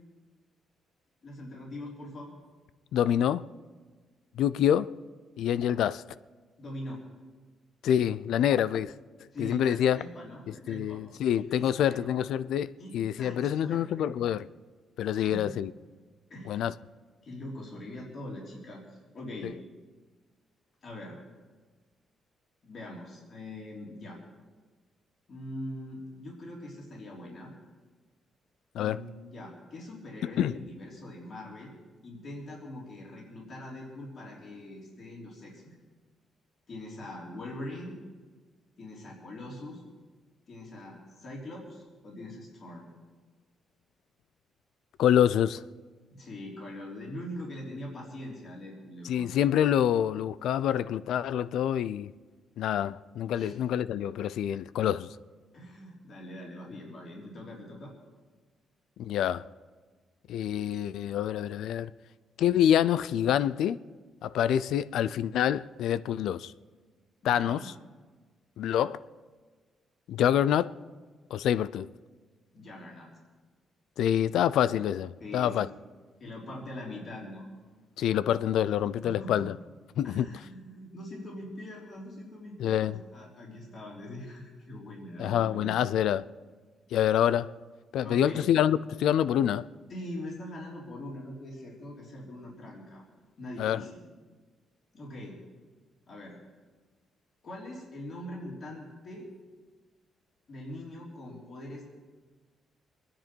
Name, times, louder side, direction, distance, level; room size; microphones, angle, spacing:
voice 1, 1.2-2.3 6.6-7.0 9.3-11.0 11.4-12.1 12.8-12.9 13.2-14.1 15.1-15.5 16.3-16.6 17.2-18.8 19.1-19.5 20.8-21.2 22.6-24.2 25.3-27.5 28.8-31.7 32.0-35.8 36.7-38.0 38.8-39.8 40.5-42.9 46.1-49.3 53.3-53.5 55.5-57.9 67.2-67.7 72.5-73.1 75.2-75.8 76.2-77.5 79.0-79.4 80.0-86.0 88.0-88.5 89.9-93.0 93.4-94.1 94.9-95.4 96.1-96.4 97.4-99.3 100.5-101.8, left 1 dB, 45° left, 3.5 m, -42 dB
voice 2, 2.9-3.5 4.4-5.0 5.4-6.0 7.8-8.9 9.4-10.0 10.5-14.5 15.0-15.7 16.5-16.7 19.4-19.5 28.7-29.1 30.2-30.6 45.0-45.6 49.0-52.1 52.6-55.2 59.0-59.5 60.3-61.9 62.4-63.8 64.2-66.5 67.2-67.7 68.6-69.0 70.1-70.7 71.3-71.9 74.0-75.7 78.0-79.5 80.0-80.3 82.6-83.0 85.2-86.3 86.9-87.5 87.9-89.7 93.6-93.8, left 10 dB, 80° left, 0.4 m, -26 dB
25.0 x 10.0 x 4.5 m
cardioid pair, 150°, 0 cm